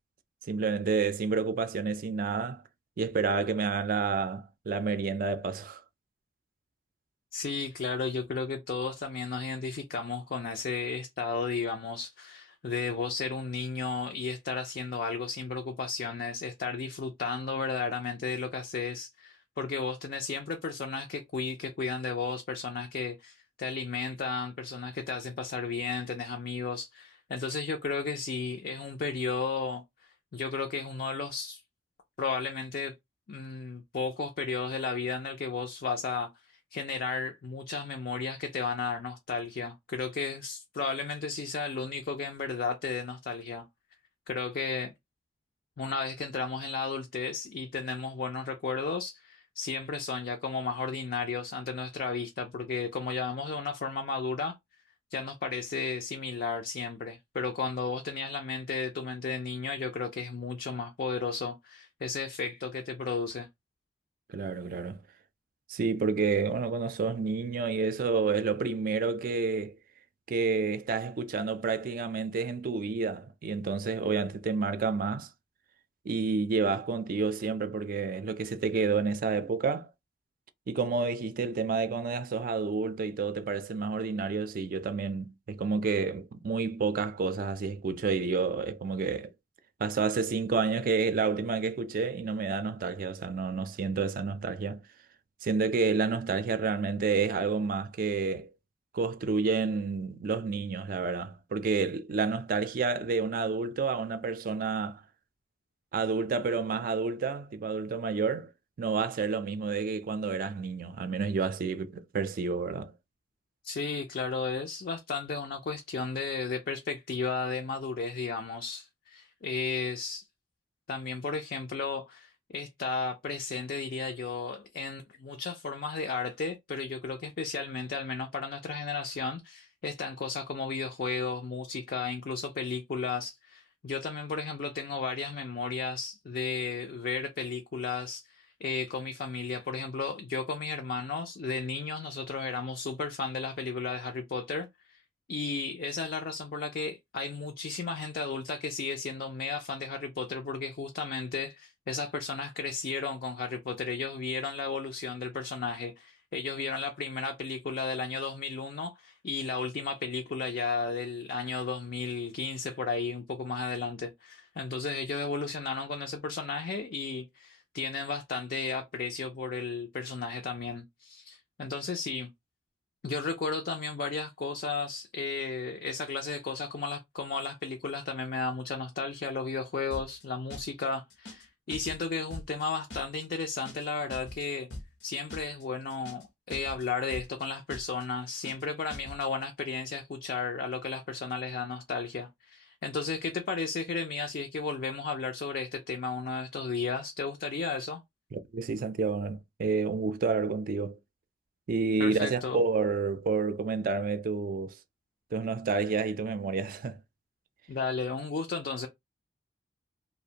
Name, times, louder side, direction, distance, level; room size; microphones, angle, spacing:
voice 1, 0.5-2.6 3.0-5.8 64.3-65.0 65.7-69.8 70.3-75.3 76.1-79.9 80.7-89.3 89.8-94.8 95.4-98.5 98.9-105.0 105.9-108.5 108.8-112.9 198.3-201.0 201.7-204.7 205.3-207.0, right 4 dB, 50° right, 0.4 m, -29 dB
voice 2, 7.3-29.8 30.3-31.6 32.2-32.9 33.3-36.3 36.7-43.7 44.3-44.9 45.8-54.5 55.1-63.5 113.6-120.2 120.9-144.7 145.3-172.3 173.0-184.7 185.0-198.0 202.0-202.6 207.7-208.9, left 4 dB, 55° left, 0.4 m, -34 dB
sound 1, 179.9-180.2 180.5-180.8 181.1-181.5 181.7-182.1 182.3-182.6 182.9-183.2 183.5-183.9 184.1-184.5 184.7-185.0 185.3-185.6 185.9-186.3 186.5-186.9 187.1-187.4 187.7-188.0 188.3-188.7 188.9-189.3, left 1 dB, 85° left, 0.8 m, -43 dB
2.5 x 2.0 x 2.7 m
head